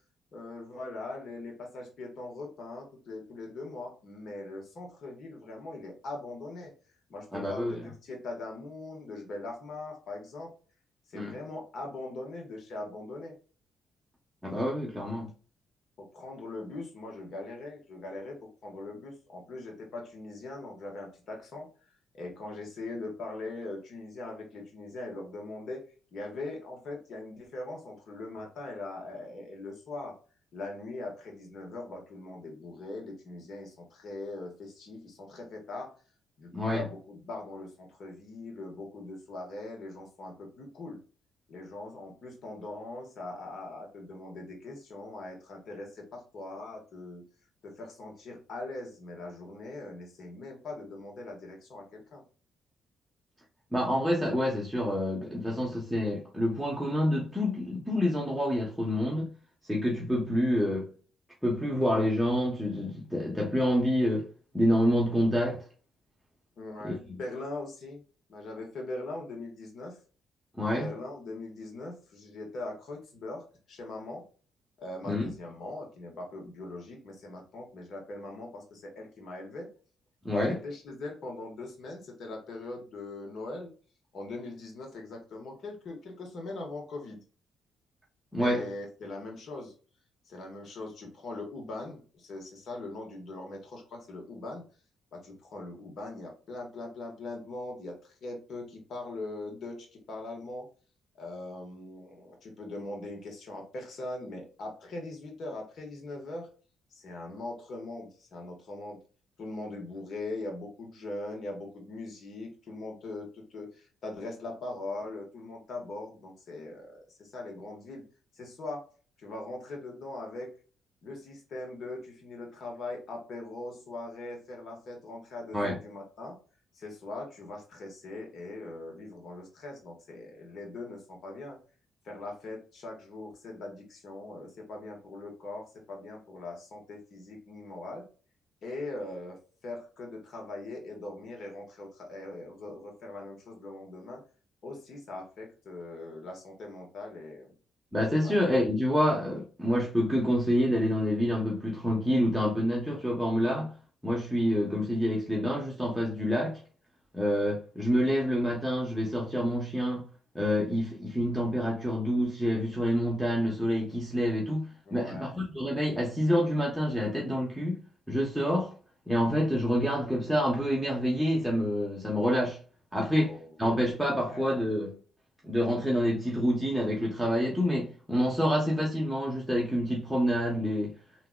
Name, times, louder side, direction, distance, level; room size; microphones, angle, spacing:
voice 1, 0.3-6.7 7.1-10.5 11.1-13.3 16.0-21.7 22.1-25.8 26.1-30.2 30.5-35.9 36.4-41.0 41.5-47.2 47.6-52.2 66.6-68.0 68.3-70.0 70.7-74.2 74.8-79.7 80.3-83.7 84.1-87.2 88.4-89.7 90.2-94.6 95.1-100.7 101.2-106.5 106.9-109.0 109.4-118.0 118.3-118.8 119.2-120.5 121.0-126.4 126.7-131.6 132.0-138.1 138.6-144.2 144.6-147.5 148.2-148.4 164.9-165.4 173.1-173.5 174.1-174.4, left 2 dB, 60° left, 1.3 m, -41 dB
voice 2, 7.3-7.8 11.1-11.3 14.4-15.3 36.5-36.8 53.7-59.3 59.7-60.9 61.4-64.3 64.5-65.6 66.8-66.9 70.6-70.9 75.1-75.3 80.2-80.6 88.3-88.6 125.5-125.8 147.9-153.7 154.0-156.6 157.1-160.0 160.3-167.8 168.1-168.7 169.1-172.6 172.9-175.0 175.4-180.9, equal, ahead, 0.9 m, -27 dB
3.6 x 2.9 x 2.2 m
cardioid pair, 90°, 0 cm